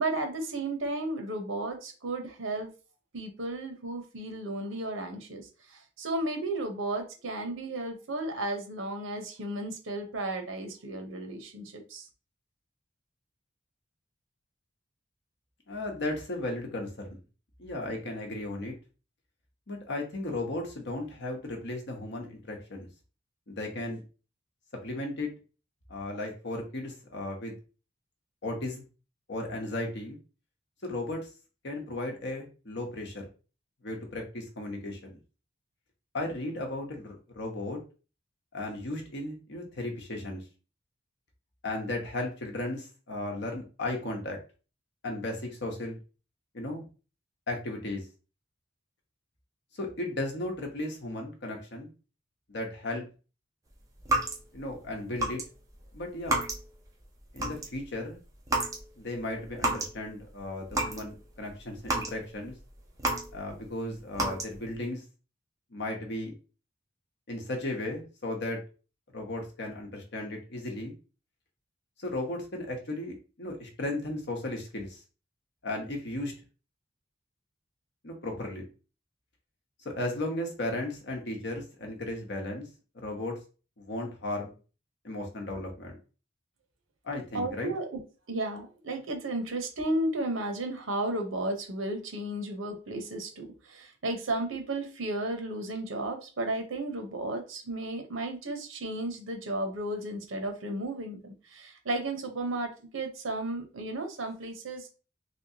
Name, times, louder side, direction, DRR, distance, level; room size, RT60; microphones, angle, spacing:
voice 1, 0.0-2.7 3.1-12.1 87.3-88.0 88.3-104.9, right 2 dB, 80° right, 5 dB, 0.9 m, -34 dB
voice 2, 15.7-17.2 17.6-18.7 19.7-22.9 23.5-24.0 24.8-25.3 25.9-27.5 28.4-28.8 29.3-30.2 30.8-31.3 31.6-33.3 33.8-35.1 36.1-37.8 38.5-40.4 41.6-44.4 45.0-46.0 46.5-46.9 47.5-48.0 49.8-51.9 52.5-53.0 54.5-55.4 55.9-56.4 57.3-58.2 59.0-62.5 63.3-65.0 65.7-66.3 67.3-68.6 69.1-70.9 72.0-75.0 75.6-76.3 78.0-78.7 79.8-82.7 82.9-83.4 83.8-84.5 85.0-86.0 87.0-87.7, left 2 dB, 60° left, 1 dB, 1.0 m, -35 dB
sound 1, 54.0-54.7 55.2-55.4 55.7-56.8 57.2-57.8 58.4-58.8 59.1-60.0 60.4-61.1 61.5-63.6 64.1-64.7, right 2 dB, 15° right, 0.7 m, -31 dB
3.5 x 3.0 x 2.8 m, 0.34 s
head